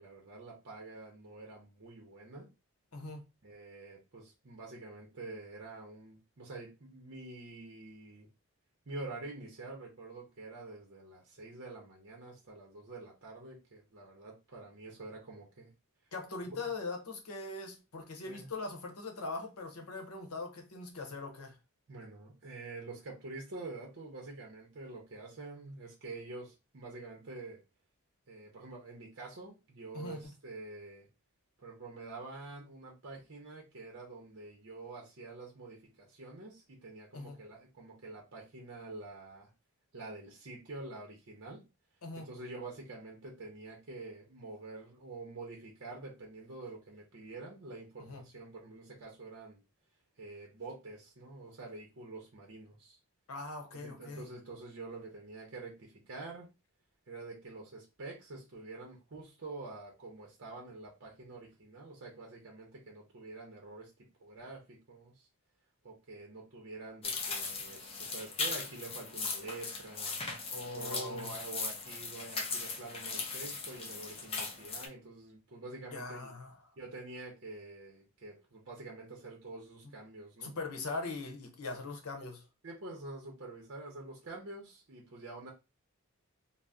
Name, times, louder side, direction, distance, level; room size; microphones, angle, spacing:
voice 1, 0.0-2.5 3.4-8.3 8.9-15.7 16.4-16.6 18.2-18.5 21.9-27.6 28.3-31.1 31.6-39.5 39.9-41.6 42.2-49.6 50.2-53.0 53.7-56.5 57.1-63.9 64.2-65.3 65.8-70.2 70.7-76.3 76.8-80.6 82.6-85.5, right 3 dB, 55° right, 0.7 m, -47 dB
voice 2, 2.9-3.2 16.1-21.6 29.9-30.2 37.1-37.4 42.0-42.3 48.0-48.2 53.3-54.2 70.5-71.3 75.9-76.6 80.4-82.4, left 3 dB, 75° left, 0.7 m, -41 dB
sound 1, 67.0-74.9, left 4 dB, 25° left, 0.4 m, -38 dB
2.6 x 2.0 x 3.4 m
head